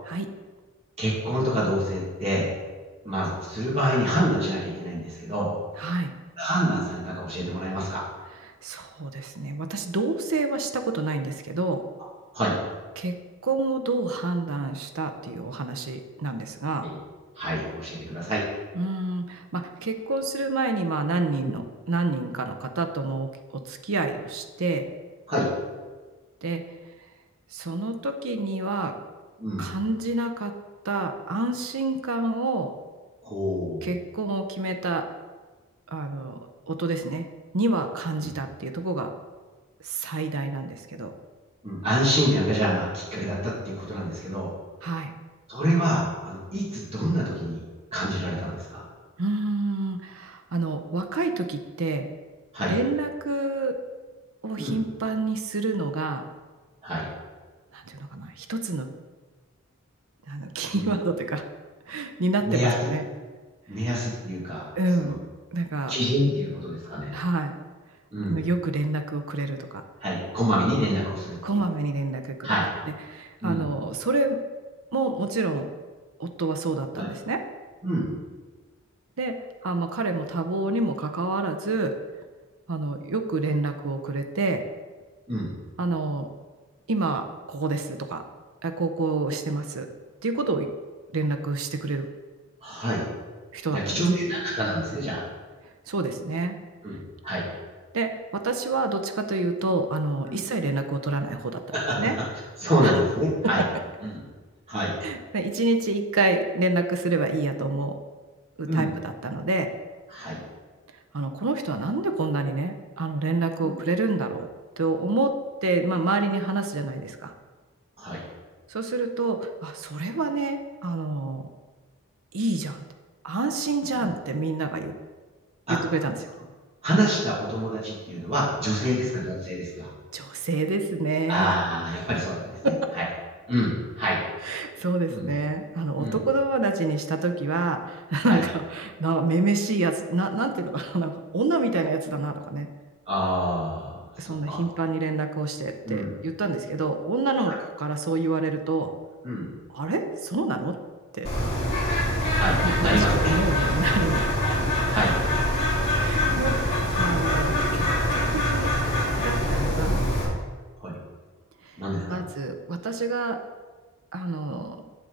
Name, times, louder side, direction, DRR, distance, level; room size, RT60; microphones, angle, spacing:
voice 1, 1.0-2.5 3.0-5.5 6.4-8.0 12.3-12.6 16.8-16.9 17.4-18.4 21.4-21.5 25.3-25.5 29.4-29.7 33.2-33.9 38.2-38.3 41.6-44.5 45.5-47.6 47.9-48.8 52.5-52.7 54.6-54.8 56.8-57.0 60.7-60.9 62.4-62.9 63.7-64.7 65.0-65.1 65.9-67.1 68.1-68.4 70.0-71.4 72.4-72.7 73.4-73.7 76.9-77.1 77.8-78.1 85.3-85.5 92.6-93.0 93.7-95.2 96.8-97.0 97.2-97.4 100.2-100.4 101.7-102.1 102.6-103.6 104.0-104.2 104.7-105.0 108.7-108.9 110.1-110.4 113.6-113.8 118.0-118.2 123.9-124.1 125.7-125.8 126.8-129.9 131.3-133.0 133.5-134.2 135.1-135.3 136.0-136.2 138.3-138.4 143.1-144.6 145.8-146.1 147.4-147.6 149.2-149.5 152.4-153.4 154.4-154.5 154.9-155.2 156.5-156.6 159.8-160.0 160.8-161.0 161.8-162.2, equal, 25° right, -6 dB, 2.1 m, -27 dB
voice 2, 5.8-6.1 8.6-11.8 13.0-13.1 13.4-16.9 18.7-23.3 23.7-24.9 26.4-26.6 27.5-28.9 29.6-30.5 30.8-32.7 33.8-35.0 35.9-36.4 36.7-37.3 37.5-39.1 39.8-41.1 44.8-45.1 49.2-52.1 52.6-53.8 54.4-56.2 57.7-58.9 60.3-61.4 61.9-63.0 64.8-65.2 65.5-65.9 67.1-67.5 68.3-69.8 71.4-72.6 73.1-74.4 74.9-75.7 76.2-77.4 79.2-79.4 79.6-81.9 82.7-84.6 85.8-86.3 86.9-88.2 88.6-89.9 90.2-90.7 91.1-92.1 93.5-94.0 95.9-96.6 97.9-101.6 102.0-102.1 102.8-102.9 105.0-107.9 108.6-109.7 111.1-114.5 114.8-115.4 115.6-117.3 118.7-121.5 122.3-122.8 123.2-124.9 125.7-126.1 130.1-131.6 132.6-132.9 134.4-142.7 144.2-148.9 149.7-150.7 151.1-151.3 152.6-154.3 156.0-158.7 159.2-160.0 162.1-163.4 164.1-164.8, right 3 dB, 75° right, 7 dB, 0.7 m, -27 dB
Bird, 151.2-160.2, left 1 dB, 30° left, 2.4 m, -24 dB
8.2 x 7.5 x 3.9 m, 1.3 s
head